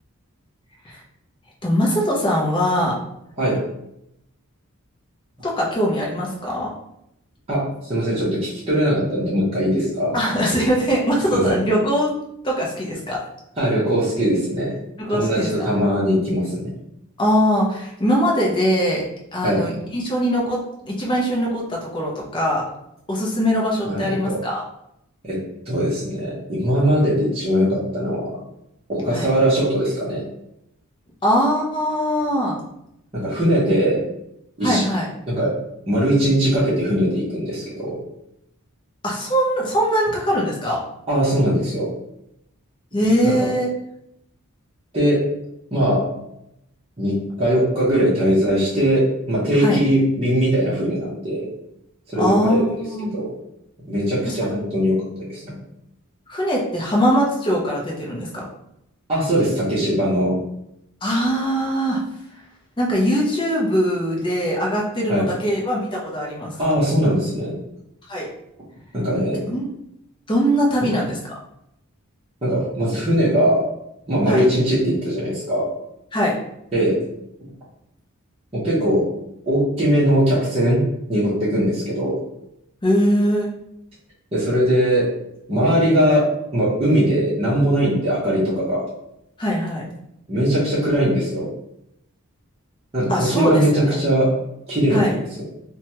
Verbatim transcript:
えっと、マサトさんは、はい。とか興味ありますか？あ、すみません。ちょっと聞き取れなかったんで、もう一回いいですか？あ、すいません。マサトさん、すみません。旅行とか好きですか？あ、旅行好きですね。旅行好きで友達とたすか？まに行きますね。ああー、今までで、あの、はい。印象に残っ、一番印象に残ったところとか、おすすめの場所ってありなるほど。ますか？えっとですね、今までで一番良かったのは、小笠はい。原諸島ですかね。あなんか船で、いあ、はいし、はい。なんか丸一日かけて船で行くんですけど、あ、そんな、そんなにかかるんですか？ああ、そうなんですよ。なんか、ええ。で、まあ、みっかよっかぐらい滞在して、まあ、定はい。期便みたいな風なんで、それで帰るんですけあど、めちゃくあ、ちゃ本当に良かったですね。船って浜松町から出てるんですか？あ、そうです。竹芝の。ああー、なんか YouTube で上がってるのだはい。けは見たことあります。ああ、そうなんですね。はい。なんかね、えんどんな旅なんですか？なんか、まず船が、まあ、丸はい。一日って言ったじゃないですか。はい。で、もう結構、大きめの客船に乗っていくんですけど、へえ。で、それで、周りが、まあ、海でなんもないんで、明かりとかが、はいはい。めちゃくちゃ暗いんですよ。なんであ、星がめちゃそうですよね。くちゃ綺麗なはい。んですよ。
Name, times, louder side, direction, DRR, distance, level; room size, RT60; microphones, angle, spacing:
voice 1, 1.6-2.9 5.4-6.7 10.1-12.1 12.4-13.2 15.0-15.7 17.2-19.0 19.3-20.6 20.8-22.6 23.1-24.6 29.1-29.2 31.2-32.6 34.6-35.1 39.0-40.8 42.9-43.7 49.6-49.8 52.2-53.2 54.3-54.4 56.3-58.5 61.0-62.0 62.8-66.6 68.1-68.3 69.5-69.7 70.3-71.2 74.3-74.4 76.1-76.3 82.8-83.5 89.4-89.9 93.1-94.0 94.9-95.1, equal, 20° left, -3 dB, 0.6 m, -21 dB
voice 2, 7.9-10.1 11.3-11.5 13.6-14.7 15.1-16.7 19.4-19.7 23.8-24.4 25.2-25.4 25.7-28.3 28.9-30.2 33.1-34.0 34.6-34.8 35.3-35.5 35.9-38.0 41.1-41.9 43.2-43.4 44.9-45.2 45.7-46.1 47.0-51.5 52.1-52.7 53.1-53.3 53.9-55.0 55.3-55.6 59.1-60.3 65.1-65.2 66.6-67.5 68.9-69.4 72.4-73.6 74.1-75.7 76.7-77.0 77.4-77.5 78.5-79.1 79.5-82.2 84.3-85.1 85.5-88.8 90.3-91.5 92.9-94.3 94.7-95.4, equal, 25° right, -9 dB, 0.7 m, -20 dB
2.9 x 2.2 x 2.9 m, 0.80 s
head